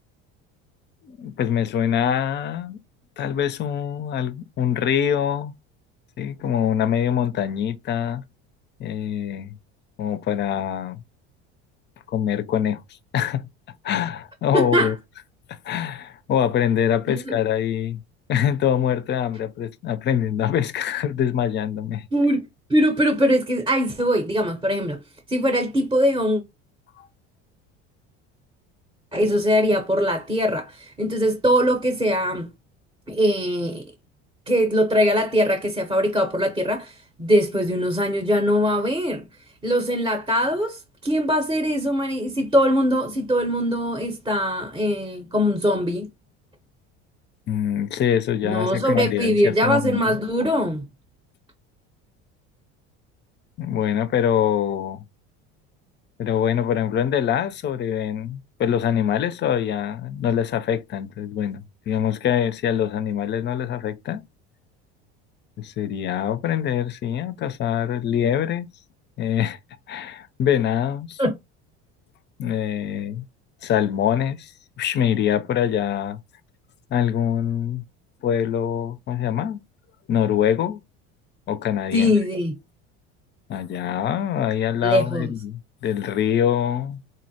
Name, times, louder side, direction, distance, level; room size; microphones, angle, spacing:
voice 1, 1.0-2.8 3.2-5.5 6.2-8.2 8.8-9.6 10.0-11.0 12.1-12.8 13.1-13.5 13.8-15.0 15.5-18.0 18.3-22.1 27.0-27.1 47.5-50.2 53.6-55.0 56.2-64.2 65.6-68.7 69.2-69.6 69.9-71.2 72.4-73.2 73.6-74.5 74.8-76.2 76.9-77.8 78.2-79.6 80.1-80.8 81.5-82.1 83.5-87.0, left 9 dB, 35° left, 0.4 m, -24 dB
voice 2, 14.5-14.9 17.1-17.4 22.1-22.4 22.7-25.0 25.3-26.4 29.1-32.5 33.1-33.9 34.5-39.2 39.6-46.1 48.4-50.8 71.2-71.3 81.9-82.5 84.8-85.3, equal, 15° right, 0.7 m, -22 dB
3.8 x 2.0 x 2.7 m
supercardioid pair, 100°, 31 cm